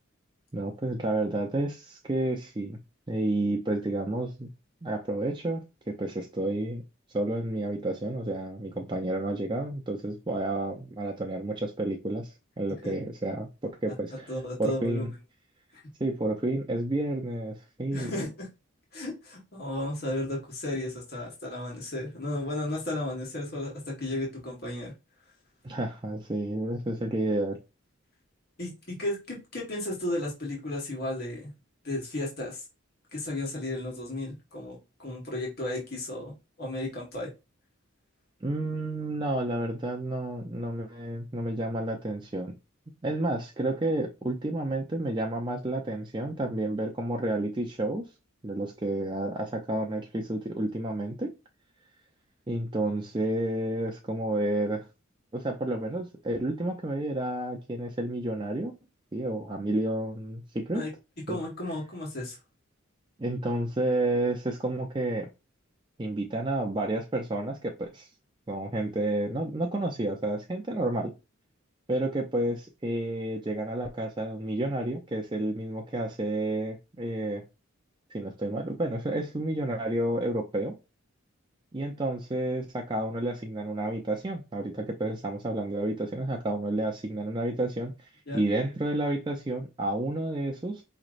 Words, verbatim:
No, pues la verdad es que sí. Y pues digamos, aprovecho que pues estoy solo en mi habitación, o sea, mi compañero no ha llegado, entonces voy a maratonear muchas películas en lo que sea, porque A, pues a todo, a por todo fin, volumen. sí, por fin es viernes, fin. Vamos a ver docuseries hasta, hasta el amanecer. No, bueno, no hasta el amanecer, solo hasta que llegue tu compañero. Sí, ese es el ideal. ¿Y, y qué, qué, qué piensas tú de las películas igual de, de fiestas que sabían salir en los dos mil como, como un Proyecto X o, o American Pie? Mm, no, la verdad no, no me, no me llama la atención. Es más, creo que últimamente me llama más la atención también ver como reality shows de los que ha, ha sacado Netflix ulti- últimamente. Entonces, como ver, o sea, por lo menos el último que me vi era ¿Quién es el millonario? ¿Sí? O A Million Secret. Ay, ¿y cómo, cómo, cómo es eso? Entonces, es como que invitan a varias personas que pues son gente no, no conocida, o sea, es gente normal, pero que pues eh, llegan a la casa de un millonario, que es el mismo que hace, eh, si no estoy mal, bueno, es, es un millonario europeo, y entonces a cada uno le asignan una habitación. Ahorita que pues estamos hablando de habitaciones, a cada uno le asignan una habitación, y ¿Ya? dentro de la habitación a uno de esos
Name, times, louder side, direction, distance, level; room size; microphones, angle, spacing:
voice 1, 0.5-2.8 3.1-4.5 4.8-6.8 7.1-12.3 12.6-14.3 14.6-15.1 16.0-18.1 25.6-27.6 38.4-42.5 43.0-48.1 48.4-51.3 52.5-54.8 55.3-58.7 59.1-60.8 61.3-61.4 63.2-65.3 66.0-68.1 68.5-71.1 71.9-77.4 78.1-80.7 81.7-87.9 88.3-90.8, right 1 dB, 20° right, 0.5 m, -30 dB
voice 2, 14.3-15.1 15.7-15.8 17.9-18.5 18.9-24.9 28.6-31.5 31.8-32.6 33.1-37.3 60.7-60.9 61.3-62.4 88.3-88.4, left 1 dB, 45° left, 1.5 m, -34 dB
4.9 x 3.1 x 2.5 m
head